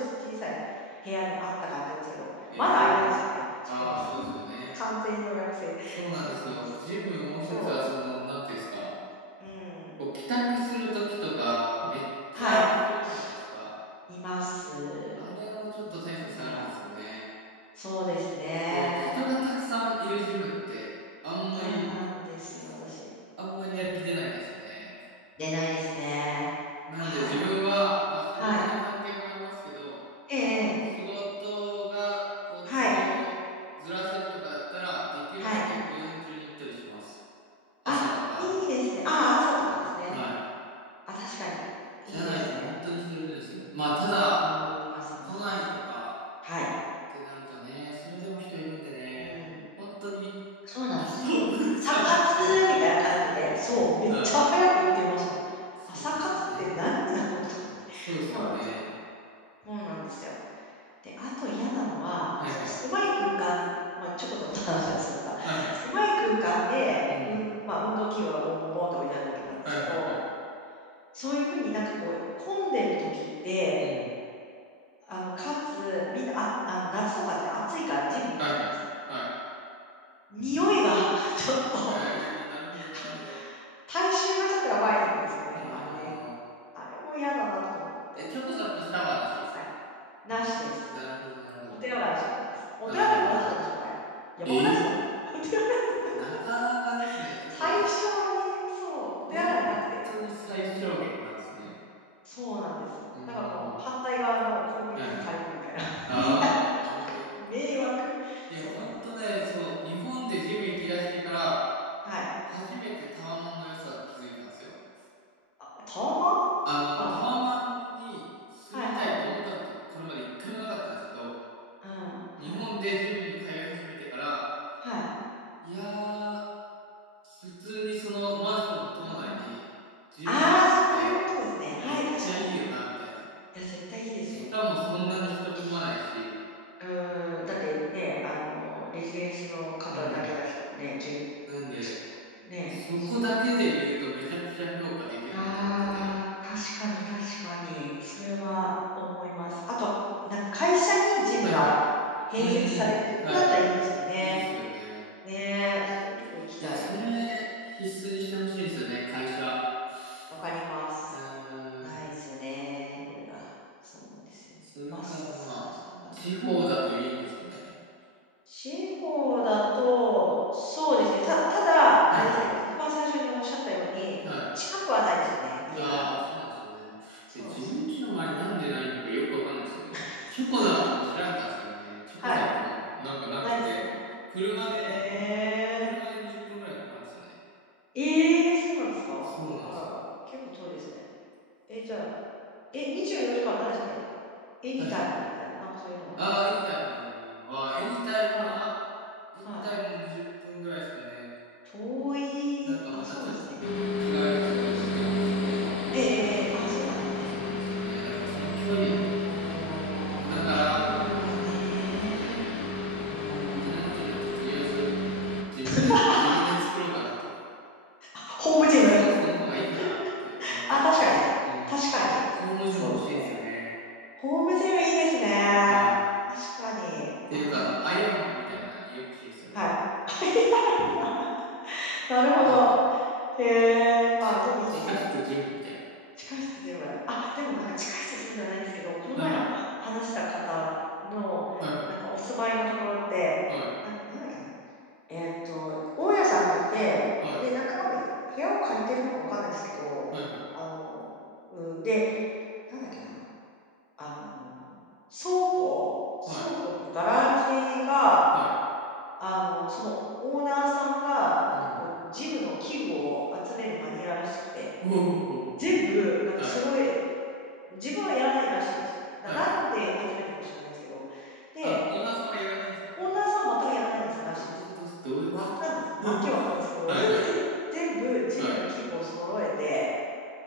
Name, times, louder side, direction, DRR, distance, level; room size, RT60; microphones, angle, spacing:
voice 1, 0.0-3.4 3.8-4.3 4.7-6.5 7.5-7.7 9.4-9.9 12.3-12.6 13.1-13.3 14.1-15.1 15.9-16.6 17.8-19.2 21.5-23.0 23.8-24.1 25.4-26.5 27.0-27.3 28.3-28.6 30.3-30.7 32.6-33.0 35.4-35.6 37.9-38.0 38.4-40.2 41.1-41.6 42.0-42.7 44.4-45.3 46.4-46.7 49.1-49.6 50.6-51.3 51.8-55.6 55.9-58.6 59.6-60.3 61.2-62.3 62.5-70.1 71.1-73.8 75.1-78.3 80.3-82.3 82.7-83.6 83.9-86.1 86.7-88.3 89.5-89.6 90.2-90.8 91.8-92.5 92.8-93.9 94.4-94.9 95.2-96.3 97.0-100.0 102.3-106.5 107.4-108.9 110.6-110.8 112.0-112.3 115.9-116.4 117.0-117.1 118.7-119.1 121.8-122.6 124.8-125.0 129.0-129.4 130.2-132.5 133.5-134.5 135.1-135.3 135.6-135.7 136.8-141.2 141.8-141.9 142.4-142.7 143.0-143.1 145.3-149.9 150.2-151.7 152.3-154.4 155.2-156.9 160.4-161.0 161.8-163.0 163.3-163.5 163.9-164.4 164.9-165.2 165.6-165.7 166.0-166.3 168.5-174.2 174.6-176.0 177.4-177.7 179.9-180.4 182.2-182.4 183.4-184.0 184.8-185.9 187.9-189.3 189.6-190.0 190.5-191.0 191.7-192.1 192.7-194.0 194.6-196.2 198.3-198.5 199.4-199.6 201.7-203.6 204.5-205.1 205.4-205.6 205.9-207.3 207.7-207.9 208.8-210.4 210.7-212.6 213.1-213.9 215.6-216.5 218.1-219.0 219.7-219.9 220.4-221.3 221.7-222.2 222.8-223.3 224.2-225.8 226.3-227.5 228.5-228.6 229.5-229.7 230.1-231.3 231.6-233.1 233.4-234.9 236.3-240.7 241.0-241.6 242.0-243.3 244.1-244.5 245.1-247.0 247.4-250.1 250.5-251.1 251.5-252.2 252.7-253.2 254.0-254.7 255.1-255.9 256.2-258.2 259.2-264.7 265.6-267.0 267.7-268.9 269.2-271.8 273.0-274.6 275.3-277.5 277.7-279.9, left 1 dB, 15° left, -7 dB, 0.7 m, -28 dB
voice 2, 2.5-3.1 3.7-4.8 5.9-8.9 10.0-12.0 12.3-13.7 15.2-17.2 18.7-20.9 21.2-21.9 23.4-25.0 26.9-30.0 31.0-32.2 32.5-32.6 32.9-33.3 33.8-37.1 37.8-37.9 38.3-38.4 40.1-40.3 42.0-44.4 45.2-46.1 47.1-49.3 49.8-50.3 51.0-52.9 53.2-53.4 54.1-54.4 55.8-56.2 56.4-56.8 57.9-58.9 62.4-62.7 65.4-65.7 67.1-67.3 69.6-70.2 73.8-74.0 78.4-78.7 79.1-79.3 81.9-83.4 85.5-86.3 88.2-89.4 90.9-91.8 92.8-93.5 94.4-94.7 96.1-97.8 99.3-99.5 100.0-101.7 103.1-103.8 104.9-105.3 106.1-107.3 108.5-111.6 112.5-114.7 116.6-118.2 118.5-119.6 119.9-121.3 122.4-124.4 125.6-126.4 127.2-129.6 130.1-131.1 131.8-133.2 134.2-136.3 139.9-140.3 141.5-141.9 142.7-146.1 151.4-151.7 152.4-153.0 153.2-153.6 154.2-155.0 156.4-159.6 159.9-160.2 161.1-161.9 164.6-167.7 172.1-172.4 174.2-174.5 175.7-180.0 180.3-183.8 184.1-185.0 185.8-187.2 189.2-189.9 194.8-195.0 196.2-198.7 199.3-201.3 202.6-203.3 204.0-205.9 207.3-208.9 210.2-210.9 211.8-212.4 213.6-214.9 215.5-215.9 216.2-217.3 219.0-220.8 221.5-221.8 222.4-223.7 225.7-225.9 227.3-229.6 232.4-232.6 234.2-234.3 234.7-235.7 239.1-239.4 241.6-241.9 243.5-243.7 247.2-247.4 250.1-250.4 256.3-256.4 258.3-258.5 261.5-261.7 264.8-265.5 266.4-266.5 269.3-269.6 271.6-272.7 274.4-275.5 276.0-276.5 276.9-277.2 278.4-278.5, right 1 dB, 75° right, -8 dB, 1.4 m, -32 dB
Cemetery in Perth, 203.6-215.4, left 2 dB, 90° left, 0.5 m, -31 dB
3.8 x 2.4 x 3.5 m, 2.4 s
supercardioid pair, 160°, 6 cm